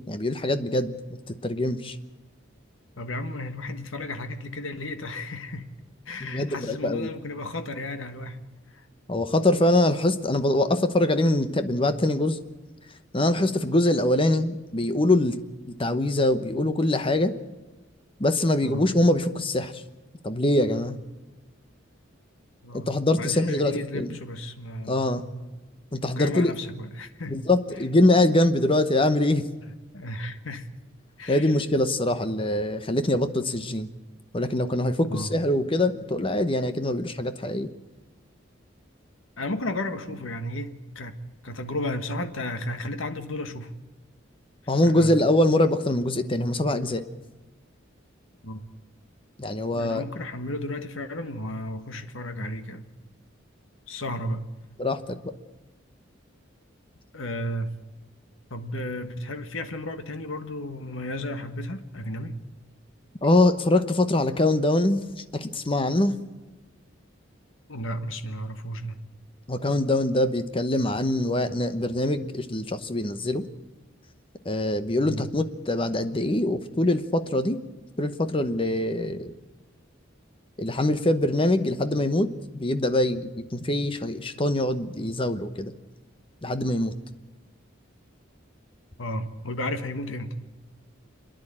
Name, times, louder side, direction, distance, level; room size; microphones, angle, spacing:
voice 1, 0.1-0.9 1.4-2.0 6.2-7.1 9.1-12.4 13.1-15.4 15.7-17.3 18.2-19.8 20.2-21.0 22.7-24.1 24.9-25.2 25.9-26.6 27.3-29.4 31.3-33.9 34.3-37.7 44.7-47.0 49.4-50.0 54.8-55.3 63.2-66.2 69.5-73.4 74.4-77.6 78.0-79.3 80.6-82.3 82.5-85.7 86.4-86.9, left 1 dB, 25° left, 1.0 m, -23 dB
voice 2, 3.0-5.7 6.1-8.4 8.7-8.8 18.6-18.9 22.6-25.5 26.1-27.4 29.9-30.7 31.2-31.5 35.1-35.4 39.4-41.2 41.4-43.7 44.6-45.2 48.4-48.7 49.7-52.8 53.9-54.5 57.1-57.7 58.5-62.4 67.7-69.0 75.0-75.3 89.0-90.4, left 1 dB, 80° left, 1.5 m, -33 dB
28.5 x 10.5 x 8.8 m
head